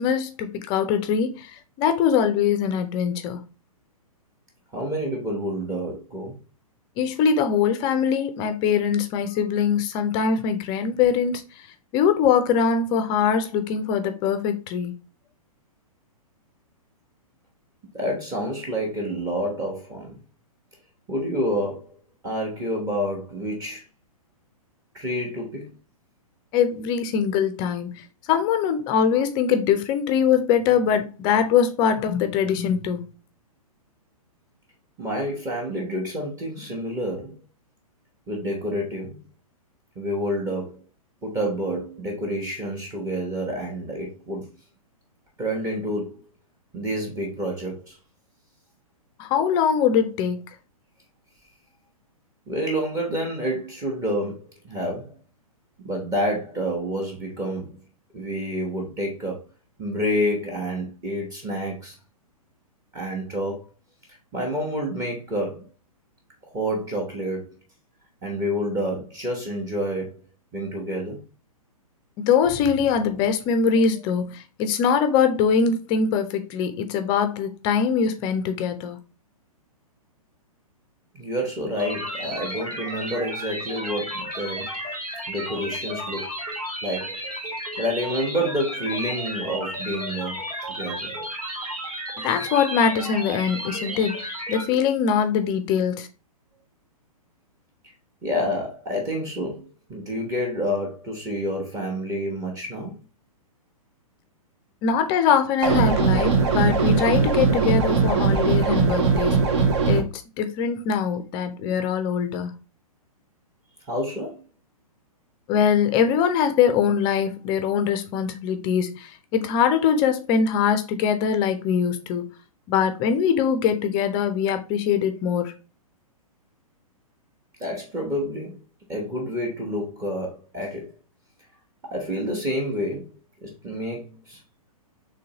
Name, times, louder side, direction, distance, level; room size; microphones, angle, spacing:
voice 1, 0.0-3.4 7.0-11.5 11.9-14.9 26.5-33.0 49.2-50.4 72.2-79.0 92.2-96.1 104.8-109.4 109.8-112.5 115.5-122.3 122.7-125.5, left 7 dB, 25° left, 0.5 m, -22 dB
voice 2, 4.7-6.4 17.9-20.2 21.1-22.0 22.2-23.8 24.9-25.7 35.0-37.4 38.3-39.2 40.0-40.8 41.2-44.5 45.4-46.3 46.7-48.0 52.5-55.1 55.8-57.8 58.1-59.4 59.8-61.9 62.9-63.6 64.3-65.7 66.5-67.6 68.2-70.1 70.5-71.2 81.1-84.7 85.3-86.3 86.8-87.2 87.8-90.4 90.7-91.2 98.2-103.0 113.9-114.4 127.6-128.6 128.9-130.9 131.9-133.1 133.4-134.4, equal, 15° right, 1.0 m, -28 dB
sound 1, 81.8-94.6, equal, 85° right, 1.3 m, -33 dB
sound 2, 105.6-110.0, right 5 dB, 45° right, 0.8 m, -20 dB
3.7 x 3.1 x 2.8 m
figure-of-eight pair, 115°, 19 cm